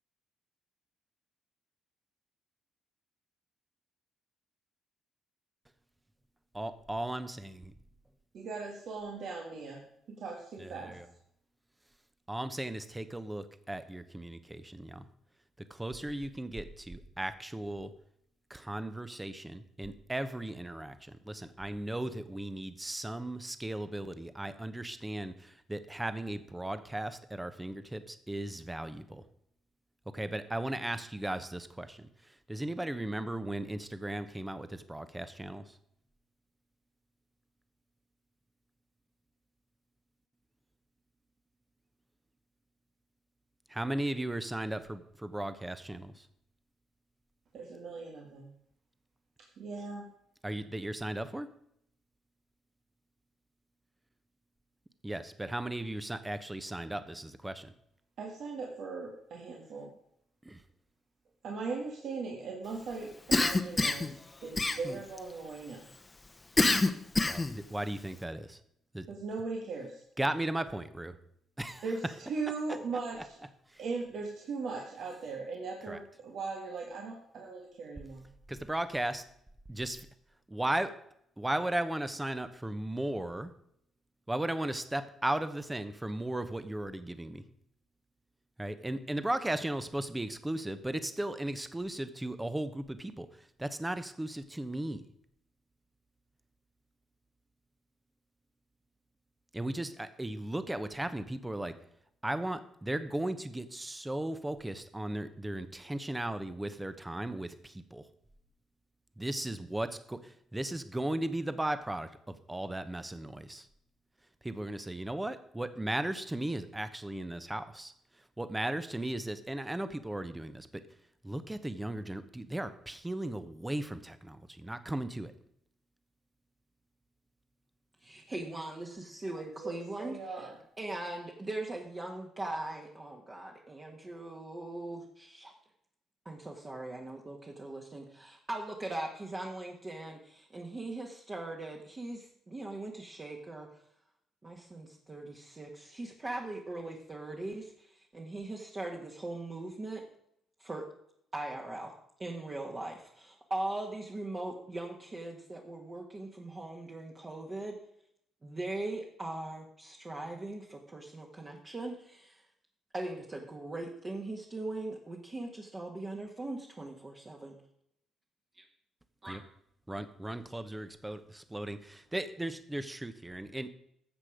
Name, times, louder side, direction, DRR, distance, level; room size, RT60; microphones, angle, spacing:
voice 1, 6.5-7.7 10.6-11.0 12.3-15.1 15.6-17.9 18.5-29.3 30.1-35.8 43.7-46.3 50.4-51.5 55.0-57.7 60.4-60.6 67.2-68.6 68.9-69.1 70.2-71.2 71.6-72.1 73.2-73.3 73.7-73.8 75.9-76.0 78.5-79.2 79.7-80.1 80.5-81.0 81.4-83.5 84.3-87.4 88.6-95.0 99.5-101.8 102.2-108.1 109.2-113.7 114.4-120.8 121.2-125.3 169.3-169.4 169.9-173.7, right 1 dB, 10° right, 11 dB, 1.0 m, -36 dB
voice 2, 8.3-9.8 10.1-10.9 47.5-48.5 49.4-50.1 58.2-59.9 61.4-65.9 69.1-70.0 71.8-73.3 73.8-78.3 129.6-130.6, right 4 dB, 70° right, -1 dB, 2.0 m, -39 dB
Cough, 63.3-64.1 64.6-65.2 66.6-67.6, left 3 dB, 20° left, 1.0 m, -26 dB
voice 3, 128.0-130.5 130.8-135.5 136.2-143.7 144.4-150.0 150.6-150.9 151.3-151.9 152.2-157.8 158.4-162.4 162.9-167.5 168.5-168.6 169.2-169.4, right 2 dB, 30° right, -1 dB, 1.7 m, -40 dB
13.0 x 7.6 x 5.0 m, 0.72 s
cardioid pair, 90°, 0 cm